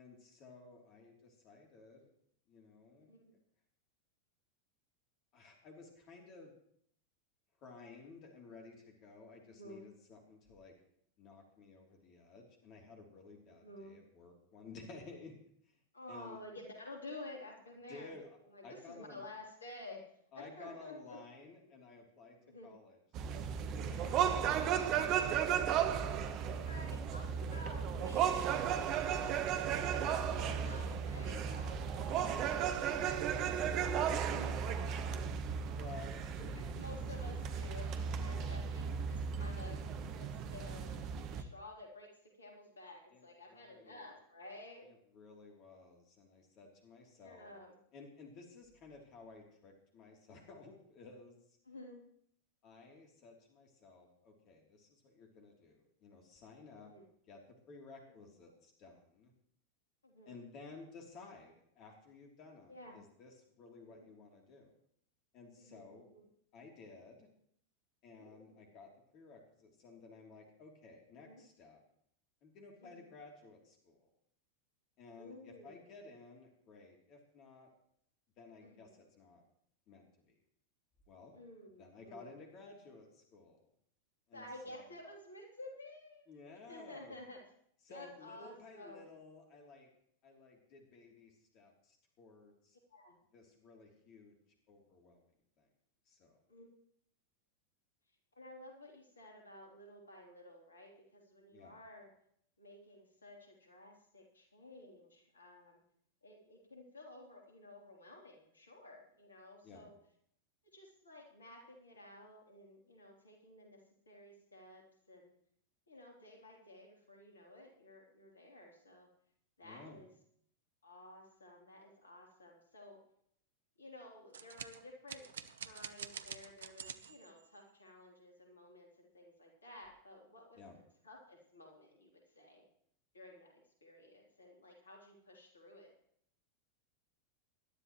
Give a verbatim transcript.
And so I decided, you know, I was kind of primed and ready to go. I just mm. needed something to like knock me over the edge. And I had a really bad mm. day at work one day. Oh, yeah, that'll do it. I've been there. Dude, like, I this got is my on, last day. I got online and I applied to college. Good time, good time, good time, good time. Good time, good time, good time, good time, good time. Good time, good time, good time, good time, good time. Straw that breaks the camel's back. It's like, I've had enough, right? It really was. And I said to myself, yeah. and, and this is kind of how I tricked myself, is mm-hmm. I said to myself, okay, this is what you're going to do. You know, sign up, get the prerequisites done, mm-hmm. and then decide after you've done it, yeah. is this really what you want to do? And so I did, and I got the prerequisites, and then I'm like, okay, next step, I'm going to apply to graduate school. And mm-hmm. if I get in, great. If not, then I guess it's not meant to be. Well, mm. then I got into graduate school. And I so, guess it was meant to be? Yeah. So That's little awesome. by little, I like I like did baby steps towards yeah. this really huge, overwhelming thing. So. Mm. And I love what you said about little by little, right? Because when you yeah. are making such a drastic change, um, it, it can feel over, you know, overwhelming for sure, you know. Yeah. So just like mapping it out and, you know, taking the necessary steps and, you know, day by day before you know it, you're you're there. So that yeah. is awesome. That is awesome. So, you know, there are different times where there's, you know, tough challenges and moments and things like that. But what was yeah. the toughest moment, you would say, during that experience? And like, how did you push through it?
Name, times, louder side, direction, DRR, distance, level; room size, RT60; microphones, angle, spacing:
voice 1, 0.0-2.1 2.5-3.1 5.3-6.5 7.6-10.8 11.2-15.4 15.6-15.8 16.1-16.4 17.9-19.2 20.3-23.0 23.2-24.5 26.4-26.7 31.8-35.3 35.8-36.5 38.2-39.2 43.1-44.0 44.8-47.5 47.9-51.6 52.6-56.9 57.3-59.3 60.2-64.7 65.3-66.1 66.5-67.3 68.0-71.8 72.4-74.1 75.0-77.7 78.4-79.4 79.9-80.3 81.1-81.4 81.8-83.6 84.3-85.0 86.3-87.1 87.8-89.9 90.2-92.8 93.3-94.4 94.7-95.2 95.6-95.7 96.1-96.4 101.5-101.8 109.6-109.9 119.6-120.0 130.5-130.8, left 3 dB, 40° left, 1 dB, 3.2 m, -55 dB
voice 2, 9.4-9.9 13.6-14.0 15.9-18.1 18.5-21.2 22.5-22.8 24.6-24.8 26.7-31.9 34.2-34.6 35.5-35.8 36.5-39.8 40.2-44.9 47.1-47.8 51.7-52.0 56.8-57.1 60.0-60.3 62.7-63.0 63.9-64.1 65.5-66.3 68.2-68.7 71.2-71.4 72.8-73.1 75.2-75.9 78.6-79.0 81.3-82.2 84.3-87.4 87.9-89.1 92.9-93.2 96.5-96.7 98.4-102.1 102.6-105.8 106.2-109.9 110.7-113.8 114.1-114.8 115.1-115.3 115.9-119.1 119.6-120.1 120.8-123.0 123.8-125.3 125.6-130.6 131.0-132.7 133.1-133.5 133.8-135.9, left 1 dB, 75° left, 1 dB, 3.3 m, -53 dB
sound 1, 23.1-41.4, right 8 dB, 40° right, 1.2 m, -35 dB
sound 2, 124.3-127.6, right 7 dB, 70° right, 0.7 m, -47 dB
20.0 x 12.0 x 3.1 m, 0.67 s
figure-of-eight pair, 90°, 0 cm